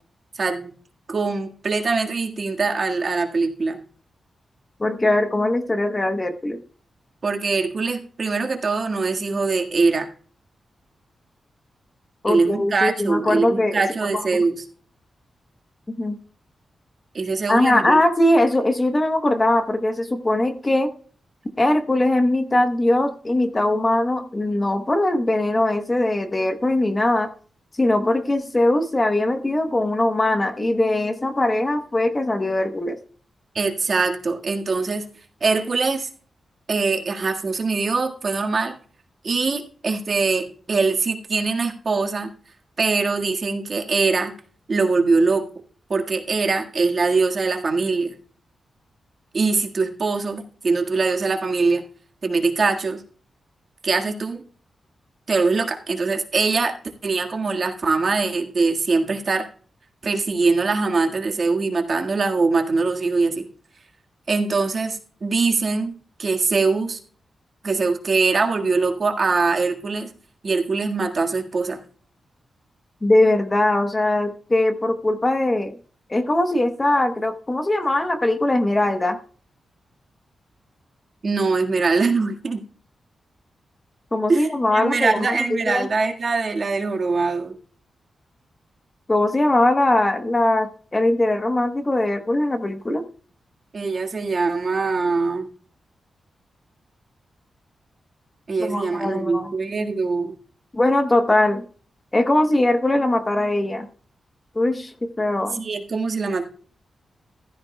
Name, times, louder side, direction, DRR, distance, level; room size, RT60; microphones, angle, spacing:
voice 1, 0.3-0.7 1.1-3.8 7.2-10.1 12.2-14.6 17.1-18.0 33.5-35.0 35.4-36.1 36.7-38.8 39.2-42.3 42.8-44.3 44.7-45.4 45.9-48.1 49.3-51.8 52.2-53.0 53.8-54.4 55.3-56.7 57.0-59.5 60.0-63.4 64.3-65.9 66.2-67.0 67.6-70.1 70.4-71.8 81.2-82.6 84.3-87.5 93.7-95.5 98.5-100.3 105.6-106.4, right 4 dB, 45° right, 3 dB, 1.7 m, -22 dB
voice 2, 4.8-6.6 12.2-13.8 14.1-14.4 15.9-16.2 17.5-20.9 21.6-27.3 27.7-33.0 73.0-75.8 76.1-79.2 84.1-85.9 89.1-93.0 98.6-99.5 100.7-101.6 102.1-103.9 104.5-105.6, left 1 dB, 20° left, 7 dB, 1.0 m, -21 dB
15.5 x 13.0 x 2.2 m, 0.44 s
wide cardioid pair, 140°, 0 cm